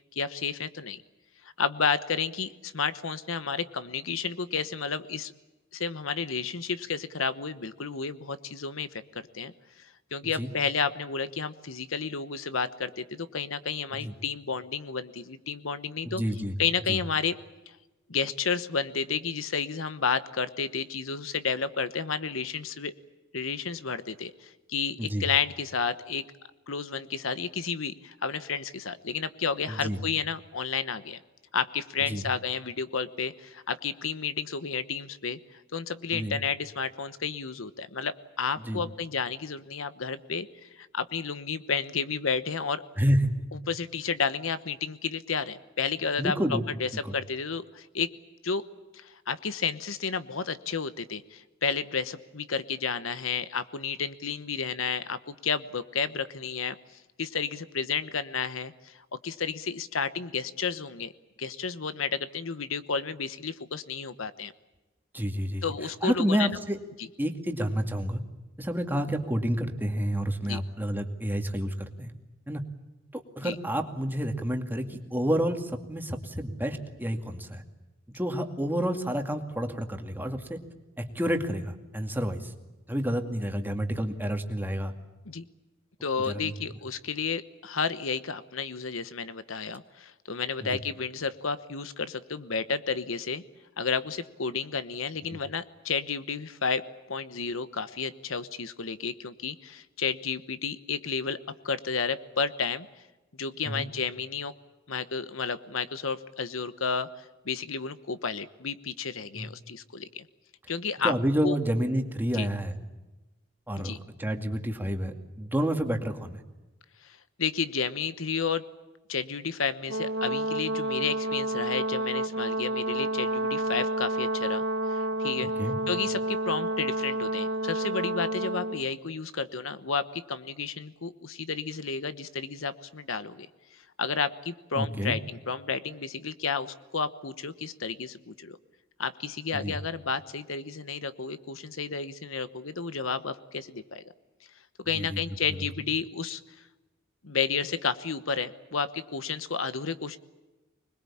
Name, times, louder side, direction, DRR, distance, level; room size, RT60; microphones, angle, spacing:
voice 1, 0.1-1.0 1.6-5.3 5.7-9.5 9.8-16.2 16.6-17.4 17.7-17.8 18.1-22.9 23.3-26.2 26.7-31.2 31.5-42.8 43.7-46.3 46.8-48.1 48.4-48.6 48.9-56.7 57.2-61.1 61.4-64.5 65.6-66.5 67.0-67.1 70.4-70.6 73.4-73.6 85.3-85.5 86.0-93.4 93.8-96.8 97.1-101.4 101.6-102.9 103.4-104.5 104.9-110.3 110.7-111.1 111.4-111.6 112.3-112.5 113.8-114.0 117.0-118.6 119.1-124.6 124.9-125.5 125.9-133.5 133.7-138.6 139.0-144.0 144.9-146.4 147.2-150.2, left 5 dB, 75° left, 13 dB, 1.1 m, -31 dB
voice 2, 16.0-16.6 16.9-17.0 25.0-25.3 29.7-30.0 32.1-32.3 36.1-36.4 38.6-38.8 43.0-43.4 46.2-46.6 47.0-47.2 65.1-66.8 67.2-68.2 68.6-72.1 72.5-72.6 73.1-77.6 78.1-80.6 81.0-82.5 82.9-84.9 86.2-86.8 90.6-90.8 103.7-103.9 109.3-109.5 111.0-112.8 113.7-116.4 125.6-125.8 134.8-135.2 139.5-139.8 144.9-145.2 145.6-145.7, equal, 10° right, 4 dB, 2.3 m, -29 dB
Brass instrument, 119.9-128.8, right 1 dB, 60° right, 1.5 m, -30 dB
25.5 x 21.5 x 8.6 m, 1.1 s
head